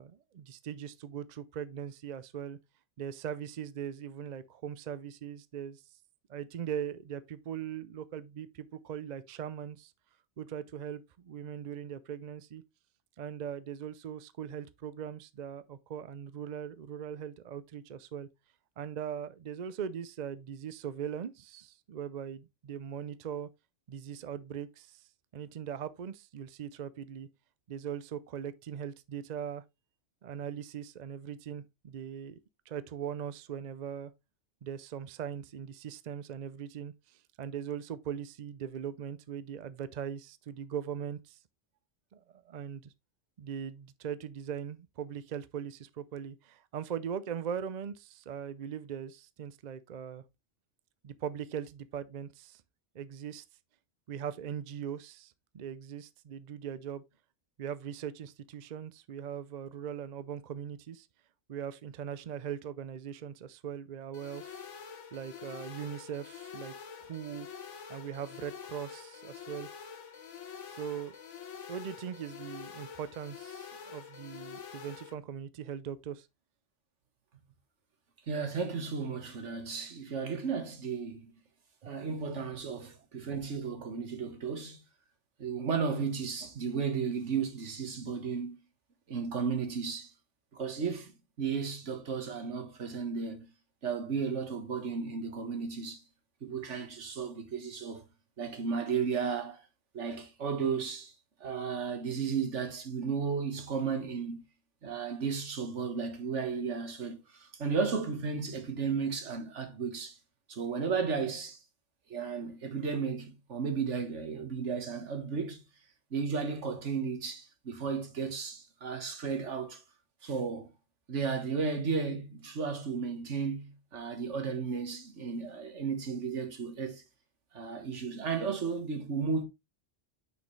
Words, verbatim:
the stages to go through pregnancy as well. There's services, there's even like home services. There's, I think there there are people, local be- people called like shamans, who try to help women during their pregnancy. And uh, there's also school health programs that occur, and rural rural health outreach as well. And uh, there's also this uh, disease surveillance, whereby they monitor disease outbreaks. Anything that happens, you'll see it rapidly. There's also collecting health data analysis and everything. They try to warn us whenever there's some signs in the systems and everything. And there's also policy development, where they advertise to the government, and they d- try to design public health policies properly. And for the work environments, I believe there's things like uh, the public health departments exist. We have N G Os, they exist, they do their job. We have research institutions, we have uh, rural and urban communities, we have international health organizations as well, we are aware of, like uh, UNICEF, like W H O, and we have Red Cross as well. So, what do you think is the importance of the preventive and community health doctors? Yeah, thank you so much for that. If you are looking at the uh, importance of preventive or community doctors, uh, one of it is the way they reduce disease burden in communities. Because if these doctors are not present there, there will be a lot of burden in the communities. People trying to solve the cases of like malaria, like all those uh, diseases that we know is common in uh, this suburb, like where I here as well. And it also prevents epidemics and outbreaks. So whenever there is an epidemic or maybe there, maybe there is an outbreak, they usually contain it before it gets uh, spread out. So they are the way there so as to maintain uh, the orderliness in uh, anything related to health uh, issues, and also they promote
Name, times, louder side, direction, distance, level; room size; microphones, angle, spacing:
voice 1, 0.0-2.6 3.0-5.8 6.3-9.9 10.4-12.6 13.2-18.3 18.8-23.5 23.9-25.0 25.3-27.3 27.7-29.6 30.2-32.4 32.7-34.1 34.6-41.4 42.1-42.9 43.4-50.2 51.0-52.6 52.9-53.4 54.1-57.0 57.6-61.1 61.5-64.6 65.1-67.5 67.9-69.7 70.7-71.2 71.7-76.3 81.8-81.9, right 8 dB, 50° right, 0.5 m, -40 dB
sound 1, 64.1-75.1, left 7 dB, 90° left, 1.3 m, -46 dB
voice 2, 78.3-81.3 81.9-84.8 85.4-88.6 89.1-90.1 90.5-91.1 91.4-93.5 93.8-96.0 96.4-98.0 98.4-99.7 99.9-101.1 101.4-104.4 104.8-110.2 110.5-111.6 112.1-115.6 116.1-119.8 120.2-120.7 121.1-127.0 127.5-129.4, right 5 dB, 80° right, 1.7 m, -34 dB
6.5 x 5.9 x 3.1 m
omnidirectional pair, 1.2 m